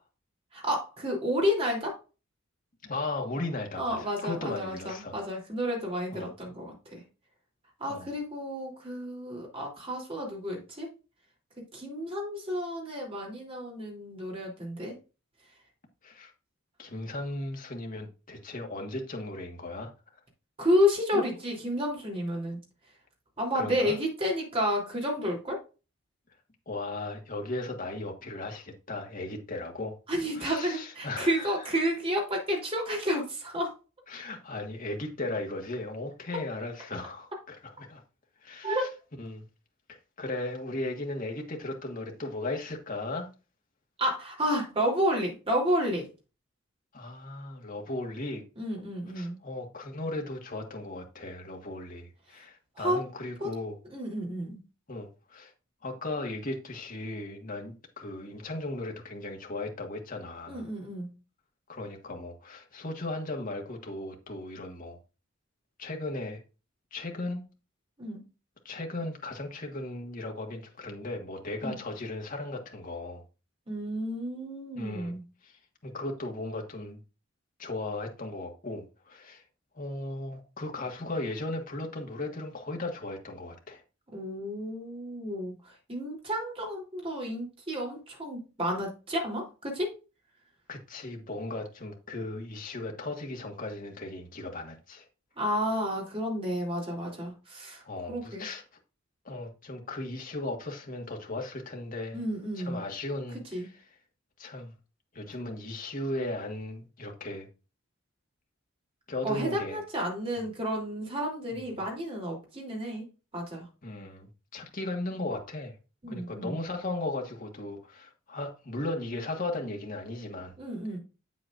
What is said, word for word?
아, 그 오리 날다? 아, 우리 날다. 어, 맞아. 맞아, 그것도 맞아, 많이 맞아, 불렀어. 맞아. 그 노래도 많이 어, 들었던 것 같아. 아, 어. 그리고 그, 아, 가수가 누구였지? 그 김삼순에 많이 나오는 노래였는데. 김삼순이면 대체 언제적 노래인 거야? 그 시절이지, 김삼순이면은. 아마 내 그런가? 아기 때니까 그 정도일걸? 와, 여기에서 나이 어필을 하시겠다. 아기 때라고? 아니, 나는 그거, 그 기억밖에 추억할 게 없어. 아니, 아기 때라 이거지? 오케이, 알았어. 그러면, 음, 그래. 우리 아기는 아기 때 들었던 노래 또 뭐가 있을까? 아, 아, 러브홀릭, 러브홀릭. 아, 러브홀릭. 응, 응, 응. 어, 그 노래도 좋았던 것 같아. 러브홀릭. 나는 팝, 그리고, 응, 응, 응. 어, 아까 얘기했듯이 난 그 임창정 노래도 굉장히 좋아했다고 응, 했잖아. 응, 응. 그러니까 뭐 소주 한 잔 말고도 또 이런 뭐 최근에 최근 응, 최근 가장 최근이라고 하긴 좀 그런데 뭐 내가 응. 저지른 사랑 같은 거 음 음. 그것도 뭔가 좀 좋아했던 것 같고 어 그 가수가 예전에 불렀던 노래들은 거의 다 좋아했던 것 같아. 오, 임창정도 인기 엄청 많았지, 아마? 그지? 그치 뭔가 좀 그 이슈가 터지기 전까지는 되게 인기가 많았지. 아, 그렇네. 맞아, 맞아. 어, 그러게. 어, 좀 그 이슈가 없었으면 더 좋았을 텐데, 응, 참 응. 아쉬운, 그지? 참, 요즘은 이슈에 안 이렇게 어, 껴드는 게, 해당하지 않는 음, 그런 사람들이 음, 많이는 없기는 해. 맞아. 음, 찾기가 힘든 것 같아. 응, 그러니까 너무 응. 사소한 거 가지고도, 아, 물론 이게 사소하다는 얘기는 아니지만, 응, 응.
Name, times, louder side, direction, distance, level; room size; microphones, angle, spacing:
voice 1, 0.5-1.9 3.8-7.0 7.8-10.9 11.7-14.9 20.6-22.6 23.4-25.6 30.1-33.7 38.6-38.9 44.0-46.1 48.6-49.4 52.8-53.0 53.4-54.6 60.5-61.1 68.0-68.2 71.6-71.8 73.7-75.2 84.1-89.9 95.4-97.8 98.1-98.4 102.1-102.8 103.5-103.7 109.2-113.0 113.3-113.6 116.0-116.6 120.6-121.0, equal, 25° right, 3.2 m, -31 dB
voice 2, 2.8-5.2 6.1-6.3 7.9-8.1 16.0-16.3 16.8-19.9 21.1-21.2 23.5-24.0 26.7-29.9 30.3-31.7 34.1-38.0 38.4-38.9 39.2-39.5 39.9-43.3 46.9-48.4 49.1-53.8 54.9-55.5 55.8-60.7 61.7-65.0 65.8-66.4 66.9-67.4 68.7-73.2 74.8-75.1 75.4-75.5 75.8-77.0 77.6-79.4 79.8-83.8 90.7-95.1 97.9-98.6 99.3-102.2 102.6-103.7 104.4-104.7 105.1-107.5 109.1-109.8 111.5-111.8 113.8-115.7 116.1-120.5, left 2 dB, 40° left, 1.7 m, -36 dB
8.2 x 7.7 x 2.5 m
head